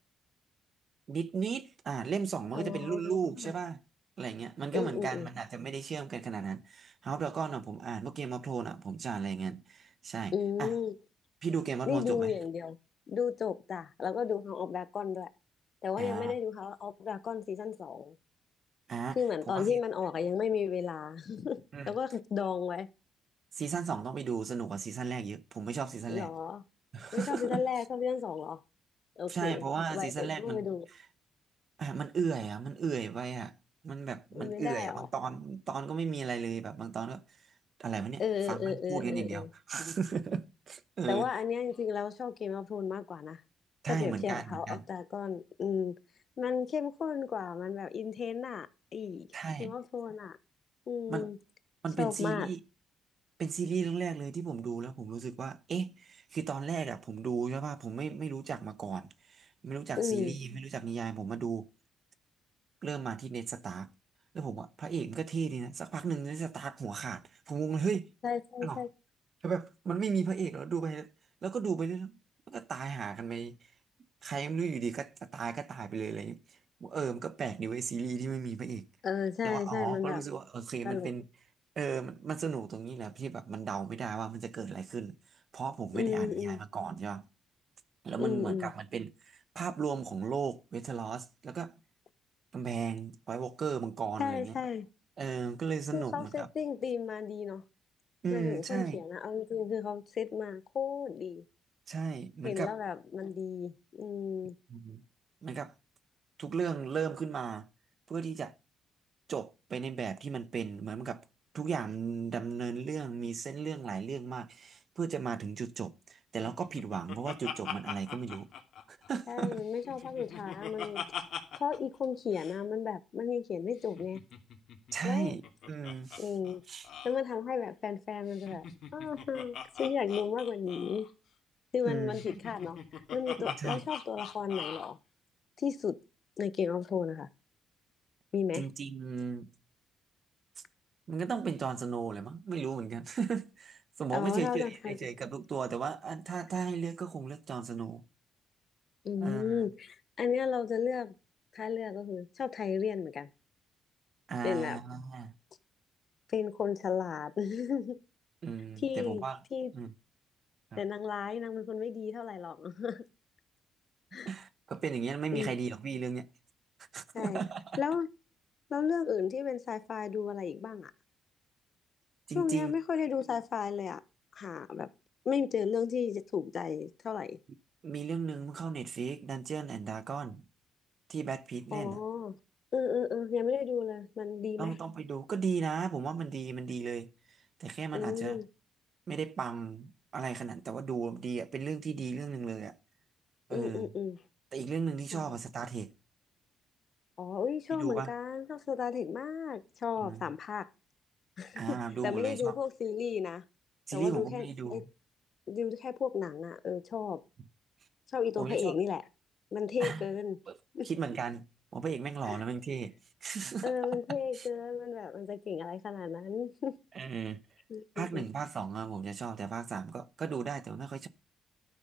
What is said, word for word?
นิดนิดอ่าเล่มสองมันอ๋ก็จะเป็นรุ่นลูกอใช่ป่ะอะไรเงี้ยมันก็เหมือนกันอืมอืมอืมมันอาจจะไม่ได้เชื่อมกันขนาดนั้น House of Dragon อ่ะผมอ่านพวกเกมออฟโธรนอ่ะผมจะอ่านอะไรเงี้ยใช่อือ่ะมพี่ดูเกมออฟโธนี่ดูรนจบไหมอย่างเดียวดูจบจ้ะแล้วก็ดู House of Dragon ด้วยแต่ว่าอ่ยังไม่ได้ดู า House of Dragon ซีซั่นสองอ่าคือเหมือนตอนที่ผมว่าซีมันออกอะยังไม่มีเวลา อื แล้วก็มดองไว้ซีซั่นสองต้องไปดูสนุกกว่าซีซั่นแรกเยอะผมไม่ชอบซีซั่นหรอแรก ไม่ชอบซีซั่นแรกชอบซีซั่นสองเหรอโอเคใช่เพราะว่าไว้ซีซั่นแรกมัน ต้องไปดูอ่ะมันเอื่อยอ่ะมันเอื่อยไปอ่ะมันแบบมันไม่มันเอื่อยได้เหรออ่ะบางตอนตอนก็ไม่มีอะไรเลยแบบบางตอนก็อะไรวะเนี่ยเออฟังมันเออเออพูดกันอย่างเดียว เออเออ เออแต่ว่าอันเนี้ยจริงๆแล้วชอบเกมออฟโธรนมากกว่านะถ้าใช่เหมือนเปรียบเทียบกับ กันเหมือน House กัน of Dragon อืมมันเข้มข้นกว่ามันแบบอินเทนอ่ะอีใช่เกมออฟโธรนอ่ะอืมมันมันชเป็นอบมากซีรีส์เป็นซีรีส์เรื่องแรกเลยที่ผมดูแล้วผมรู้สึกว่าเอ๊ะคือตอนแรกอะผมดูใช่ป่ะผมไม่ไม่รู้จักมาก่อนไม่รู้จักอืมซีรีส์ไม่รู้จักนิยายผมมาดูเริ่มมาที่เน d สตาร์กแล้วผมว่าพระเอกมันก็เท่ดีนะสักพักหนึ่งเน d สตาร์กหัวขาดผมงงเลยเฮ้ย ใช่ใช่หรอใช่แล้วแบบมันไม่มีพระเอกแล้วดูไปแล้วก็ดูไปเรื่อยๆมันก็ตายหากันไปใครไม่รู้อยู่ดีก็จะตายก็ตายไปเลยอะไรอย่างเงี้ยเออมันก็แปลกดีเว้ยซีรีส์ที่ไม่มีพระเอกเออใช่แต่ว่าอ๋อใช่มันแบบก็รู้สึกว่าโอเคตลกมันเป็นเออมันมันสนุกตรงนี้แหละที่แบบมันเดาไม่ได้ว่ามันจะเกิดอะไรขึ้นเพราะผมไม่ได้อืมอืมอ่านนิยายมาก่อนใช่ไหมแล้วมันเหมือนอืมอืมกับมันเป็นภาพรวมของโลกเวสเทอรอสแล้วก็กำแพงไวท์วอล์กเกอร์มังกรใช่อะไรเงี้ยใช่เออก็เลยสคือเขานุกเหมือนกับเซตติ้งธีมมาดีเนาะอืมหมายถึงคใช่นเขียนนะเอาจริงๆคือเขาเซตมาโคตรดีใช่เหมือนกับ เห็นแล้วแบบมันดีอืมอืมเหมือนกับทุกเรื่องเริ่มขึ้นมาเพื่อที่จะจบไปในแบบที่มันเป็นเหมือนกับทุกอย่างดำเนินเรื่องมีเส้นเรื่องหลายเรื่องมากเพื่อจะมาถึงจุดจบแต่เราก็ผิดหวังเพราะว่าจุดจบมันอะไรก็ไม่รู้ ใช่มันไม่ชอบภาคสุดท้ายอะมันเพราะอีกคนเขียนนะมันแบบมันยังเขียนไม่จบไง ใช่แล้วอืมอืมแล้วมันทำให้แบบแฟนๆมันจะแบบอ้าวฉันอยากดูมากกว่านี้คืออืมมันมันผิดคาดเนาะมันมีตัวใช่เราชอบตัวละครไหนเหรอที่สุดในเกมออฟโธรนนะคะมีไหมจริงๆมันก็ต้องเป็นจอห์นสโนว์เลยมั้งไม่รู้เหมือนกันสมมอ๋อติไม่เฉยเฉยถ้าจะใครเฉยๆกับทุกตัวแต่ว่าอันถ้าถ้าให้เลือกก็คงเลือกจอห์นสโนว์อือ่มาอันเนี้ยเราจะเลือกถ้าเลือกก็คือชอบไทเรียนเหมือนกันอ่เป็นแบบา เป็นคนฉลาด อืม ที่แต่ผมว่าที่อืมครับแต่นางร้ายนางเป็นคนไม่ดีเท่าไหร่หรอก ก็เป็นอย่างเงี้ยไม่มีใครดีหรอกพี่เรื่องเนี้ย ใช่แล้วแล้วเรื่องอื่นที่เป็นไซไฟดูอะไรอีกบ้างอะจช่วงริงเนี้ยไม่ค่อยได้ดูไซไฟเลยอะหาแบบไม่เจอเรื่องที่จะถูกใจเท่าไหร่ๆมีเรื่องหนึ่งมันเข้า Netflix Dungeon and Dragon ที่แบทพีทอ๋อเล่นอ่ะเออเออเออยังไม่ได้ดูเลยมันดีไหมต้องต้องไปดูก็ดีนะผมว่ามันดีมันดีเลยแต่แค่อืมันอาจจะมไม่ได้ปังอะไรขนาดนั้นแต่ว่าดูดีอ่ะเป็นเรื่องที่ดีเรื่องหนึ่งเลยอ่ะเอออืมอืมอืมแต่อีกเรื่องหนึ่งที่ชอบอะสตาร์เทคอ๋ออุ้ยชอบเหมือนพี่ดูป่ะกันชอบสตาร์เทคมากชอบสามอืมภาค อ่าดู แต่ไม่ได้หมดเลยชอบดูพวกซีรีส์นะแต่ซีรีส์ผมว่าดูแค่ก็ไม่ได้ดูไอ้ดูแค่พวกหนังอ่ะเออชอบชอบอีตัวพระผมจะชอบ เอกนี่แหละมันเท่เกิน คิดเหมือนกันว่าพระเอกแม่งหล่อแล้วแม่งเท่ เออมันเท่เกินมันแบบมันจะเก่งอะไรขนาดนั้น เออ อืภาคหนึ่งภามคสองอะผมจะชอบแต่ภาคสามก็ก็ดูได้แต่ว่าไม่ค่อยชอบ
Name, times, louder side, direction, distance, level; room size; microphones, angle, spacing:
voice 1, 1.1-3.8 4.2-10.7 11.4-12.3 16.0-16.3 18.9-19.2 19.5-19.8 21.7-21.9 23.6-26.3 26.9-27.6 29.3-30.7 31.8-33.5 33.8-37.2 37.8-38.2 38.5-41.3 43.8-44.8 49.3-49.7 51.1-51.3 51.8-52.6 53.4-61.7 62.8-63.9 64.3-68.1 68.6-68.8 69.4-71.1 71.4-72.2 72.5-73.6 74.2-76.4 76.8-78.8 79.4-81.2 81.8-85.2 85.5-87.3 88.0-91.8 92.5-94.5 95.2-96.5 98.2-99.0 101.9-102.7 104.7-105.0 105.4-105.7 106.4-107.7 108.1-108.5 109.3-111.2 111.5-118.5 118.9-119.6 124.9-125.4 125.7-126.3 126.7-126.9 131.8-132.2 133.4-133.8 138.5-139.5 141.1-148.0 149.2-149.7 154.3-155.3 158.4-159.4 159.7-159.9 160.7-160.8 164.2-166.3 166.9-167.8 172.3-172.7 177.8-180.4 181.1-182.0 184.6-187.1 187.6-188.4 189.1-192.7 193.5-193.9 194.5-195.9 197.8-198.1 200.0-200.3 201.6-202.6 203.9-204.9 208.4-208.8 209.8-210.1 210.5-210.6 210.8-211.5 211.7-212.9 213.2-213.7 214.3-214.5 216.9-217.4 218.0-221.1, right 6 dB, 50° right, 1.0 m, -36 dB
voice 2, 2.5-3.5 4.7-5.3 10.3-10.9 11.9-12.8 13.1-15.3 15.8-18.2 19.2-22.9 26.1-26.6 27.1-28.6 29.2-29.6 29.9-30.9 34.3-35.1 38.2-39.5 41.1-43.4 43.9-46.0 46.4-48.7 48.9-49.3 49.6-50.4 50.9-51.4 52.0-52.5 60.0-60.4 68.2-68.9 79.0-80.2 80.8-81.1 85.9-86.6 88.2-88.7 94.2-94.9 95.9-97.6 98.3-101.4 102.4-104.5 119.3-121.0 121.6-124.2 125.0-125.3 126.2-126.6 127.0-128.7 128.9-131.1 131.7-132.8 133.1-135.0 135.6-136.0 136.4-137.3 138.3-138.7 144.1-145.0 149.0-151.1 151.5-153.3 154.4-154.8 156.3-158.0 158.8-159.7 160.8-163.0 164.1-164.3 165.3-165.5 167.1-167.4 167.8-168.1 168.7-170.9 172.3-174.0 174.3-174.9 175.2-177.4 181.7-182.4 182.7-184.7 187.9-188.5 193.5-194.2 195.1-195.2 197.2-200.7 201.4-201.8 202.0-203.4 203.9-204.9 205.5-207.2 208.1-209.0 209.5-210.4 210.7-210.9 212.3-212.4 213.6-216.8 217.7-218.2, left 7 dB, 55° left, 0.9 m, -34 dB
Laughter, 116.4-119.3 119.7-121.8 122.0-122.1 122.3-122.6 123.8-126.2 126.4-126.6 126.8-127.2 128.3-131.1 132.1-134.9, left 8 dB, 70° left, 2.6 m, -42 dB
12.5 x 6.4 x 5.4 m
cardioid pair, 90°, 0 cm